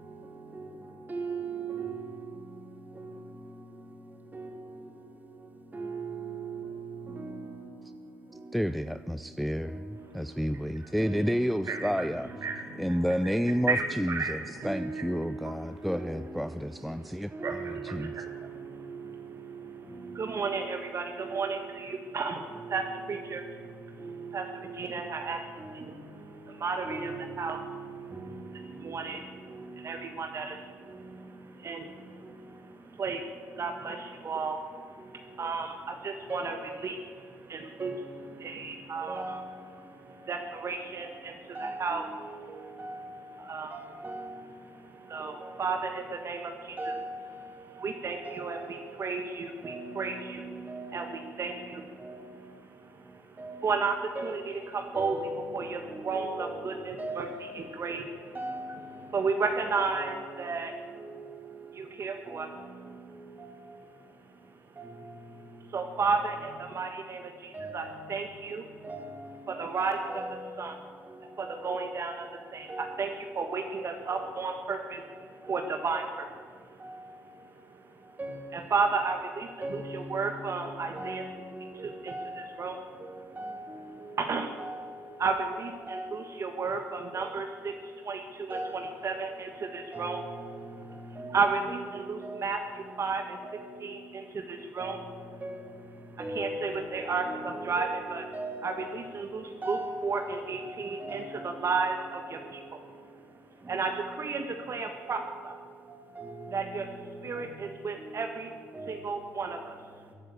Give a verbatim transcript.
Clear the atmosphere as we wait. Osaya, in the name of Jesus. Thank you, oh God. Go ahead, Prophetess Vancia. Oh, Jesus. Good morning, everybody. Good morning to you, Pastor Preacher, Pastor Regina, and our absentee, the moderator of the house this morning, and everyone that is in place. God bless you all. Um, I just want to release and loose a um, declaration into the house. Um, so, Father, in the name of Jesus, we thank you and we praise you, we praise you, and we thank you for an opportunity to come boldly before your throne of goodness, mercy, and grace. For we recognize that you care for us. So, Father, in the mighty name of Jesus, I thank you for the rising of the sun and for the going down of the same. I thank you for waking us up on purpose for divine purpose. And Father, I release and loose your word from Isaiah sixty-two into this room. I release and loose your word from Numbers six, twenty-two and twenty-seven into this room. I release and loose Matthew five and sixteen into this room. I can't say what they are because I'm driving, but I release and loose Luke four and eighteen into the lives of your people. And I decree and declare and prophesy that your spirit is with every single one of us.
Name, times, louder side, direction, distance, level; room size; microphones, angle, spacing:
voice 1, 1.1-1.8 4.3-4.5 5.7-6.2 7.2-7.3 11.0-11.5 13.7-13.8 14.6-15.3 15.9-16.1 17.3-17.5 26.9-27.0 36.3-36.5 37.8-38.0 39.1-39.5 41.5-42.0 42.8-43.1 43.7-44.4 46.8-47.3 48.2-48.6 49.6-50.0 50.7-50.9 52.0-52.1 53.4-53.7 54.2-54.5 54.9-55.3 56.1-56.6 57.0-57.5 58.3-58.8 59.8-60.1 64.8-64.9 67.5-68.0 68.8-70.4 71.4-71.6 72.7-73.0 74.1-74.2 78.2-78.4 79.6-80.0 80.9-81.3 81.8-82.5 83.1-83.7 84.6-84.9 85.9-86.2 88.5-88.9 89.9-90.2 91.2-91.4 92.2-92.6 93.4-93.6 94.8-94.9 95.4-95.6 96.2-96.7 97.5-98.0 98.3-98.9 99.6-100.1 101.0-101.5 106.2-106.4 108.7-109.0, right 2 dB, 30° right, 3.4 m, -38 dB
voice 2, 8.5-12.3 12.8-18.2, equal, ahead, 0.4 m, -30 dB
voice 3, 11.7-12.1 12.4-12.7 13.7-14.7 17.4-23.6 24.3-27.1 27.4-27.6 27.9-28.1 28.5-37.9 38.4-39.4 40.0-42.1 42.4-42.7 43.4-43.8 44.9-46.9 47.7-52.3 52.6-55.2 55.5-57.3 57.5-58.3 59.1-60.7 61.7-62.5 65.7-68.7 69.5-70.2 70.6-70.7 71.4-73.1 73.3-76.3 78.5-81.2 81.7-82.8 84.2-84.5 85.2-90.2 91.3-93.4 93.8-95.0 96.3-98.2 98.6-102.8 103.7-105.6 106.5-106.9 107.2-108.5 108.9-109.7, right 4 dB, 50° right, 1.4 m, -33 dB
15.0 x 8.9 x 9.6 m
supercardioid pair, 70°, 6 cm